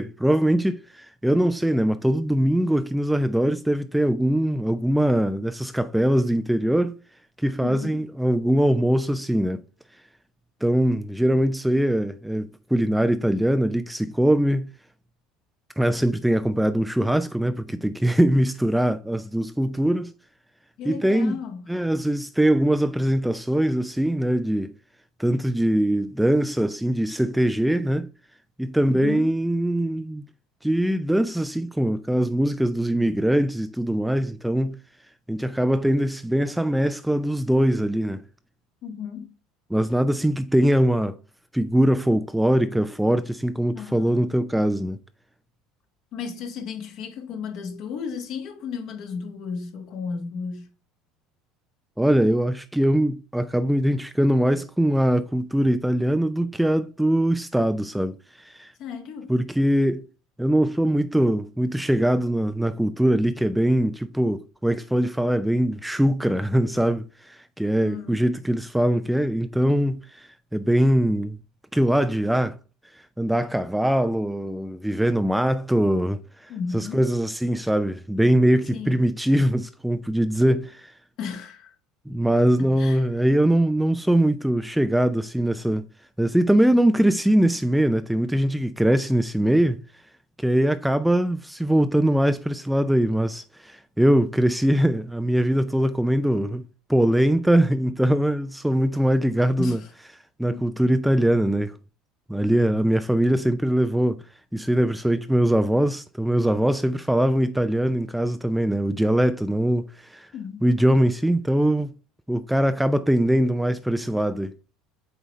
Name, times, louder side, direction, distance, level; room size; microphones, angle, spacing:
voice 1, 0.0-7.0 7.4-9.6 10.6-14.7 15.8-20.1 20.8-21.4 21.7-24.7 25.2-28.1 28.6-30.2 30.6-34.8 35.3-38.2 39.7-41.2 41.5-45.0 52.0-58.7 59.3-60.0 60.4-71.4 71.7-72.6 73.2-80.9 82.1-85.9 86.2-89.8 90.4-96.6 96.9-99.8 100.4-101.8 102.3-104.2 104.5-110.3 110.6-111.9 112.3-114.5, right 1 dB, 5° right, 0.4 m, -22 dB
voice 2, 7.6-8.0 20.8-21.6 28.8-29.3 38.8-39.3 43.7-44.2 46.1-50.7 58.8-59.3 67.7-68.2 76.5-77.1 78.7-79.0 81.2-81.8 82.6-83.1 99.6-99.9 100.5-100.6 110.3-110.7, left 6 dB, 50° left, 1.3 m, -34 dB
8.1 x 4.0 x 3.2 m
figure-of-eight pair, 65°, 0 cm